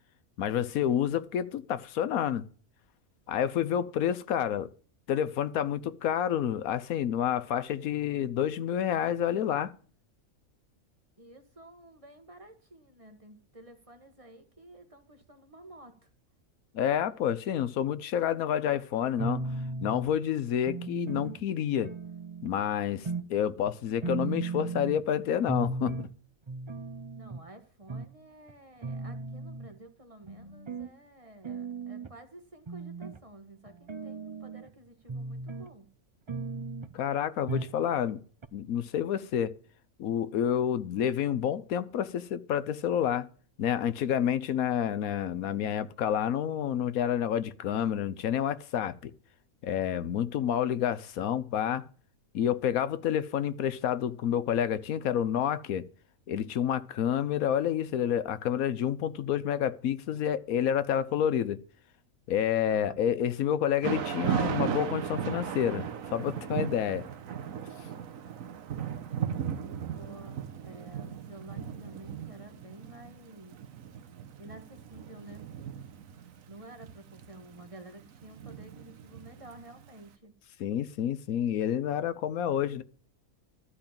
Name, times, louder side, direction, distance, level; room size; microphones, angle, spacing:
voice 1, 0.4-2.5 3.3-4.7 5.1-9.7 16.7-19.4 19.8-21.9 22.4-26.1 36.9-38.2 38.5-39.5 40.0-43.3 43.6-49.1 49.6-51.8 52.3-55.8 56.3-61.6 62.3-67.0 80.6-82.8, left 9 dB, 90° left, 1.2 m, -29 dB
voice 2, 11.2-16.0 27.1-35.9 62.7-63.1 69.9-73.6 74.4-75.5 76.5-80.3, right 1 dB, 25° right, 1.4 m, -51 dB
sound 1, 19.2-20.1 20.7-21.4 21.8-22.5 23.0-23.3 23.7-23.8 24.0-25.0 25.5-26.1 26.5-27.4 27.9-28.1 28.5-28.6 28.8-29.7 30.3-30.9 31.4-32.1 32.7-33.2 33.7-34.7 35.1-35.7 36.3-36.9 37.5-37.8 38.1-38.2 38.4-38.5, right 3 dB, 45° right, 0.4 m, -36 dB
Thunder / Rain, 63.8-79.8, right 8 dB, 75° right, 1.3 m, -36 dB
13.0 x 4.8 x 8.7 m
omnidirectional pair, 1.5 m